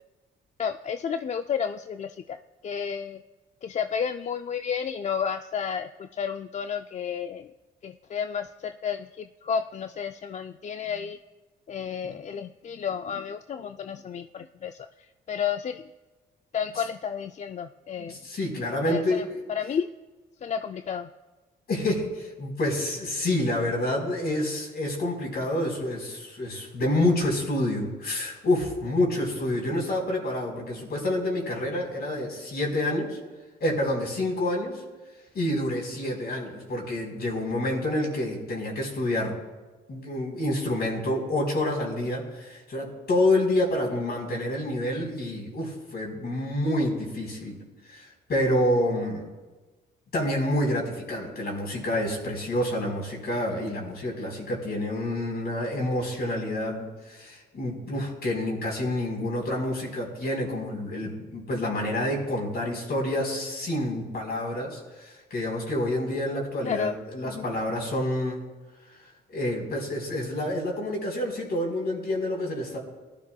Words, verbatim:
No, eso es lo que me gusta de la música clásica, que, que se apegan muy muy bien y no vas a escuchar un tono que, que esté más cerca del hip hop, no sé, se mantiene ahí eh, el estilo. Ah, me gusta un montón eso a mí, por ejemplo, eso. Pero sí, tal cual estás diciendo, eh, Sí, debe ser, claramente. para mí suena complicado. Pues sí, la verdad es, es complicado, eso es, es de mucho estudio. Uf, mucho estudio. Yo no estaba preparado porque supuestamente mi carrera era de siete años, eh, perdón, de cinco años y duré siete años porque llegó un momento en el que tenía que estudiar un instrumento ocho horas al día. Eso era todo el día para mantener el nivel y uf, fue muy difícil. Pero también muy gratificante. La música es preciosa, la música y la música clásica tiene una emocionalidad uf, que ni- casi ninguna otra música tiene, como el- pues la manera de contar historias sin palabras, que digamos que hoy en día en la Claro. actualidad las Ujú. palabras son, eh, pues es, es la, es la comunicación, sí, todo el mundo entiende lo que se le está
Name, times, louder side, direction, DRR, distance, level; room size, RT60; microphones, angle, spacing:
voice 1, 0.6-2.4 2.6-3.2 3.6-7.5 7.8-11.2 11.7-14.9 15.3-15.8 16.5-18.1 18.9-19.9 20.4-21.1 66.6-67.0 67.2-67.5, left 7 dB, 35° left, 8 dB, 0.4 m, -31 dB
voice 2, 18.0-19.4 21.7-33.2 33.6-34.8 35.3-39.3 39.9-47.6 47.9-49.2 50.1-68.4 69.3-72.8, left 1 dB, 55° left, 0 dB, 4.0 m, -28 dB
19.0 x 12.5 x 2.3 m, 1.2 s
cardioid pair, 90°, 20 cm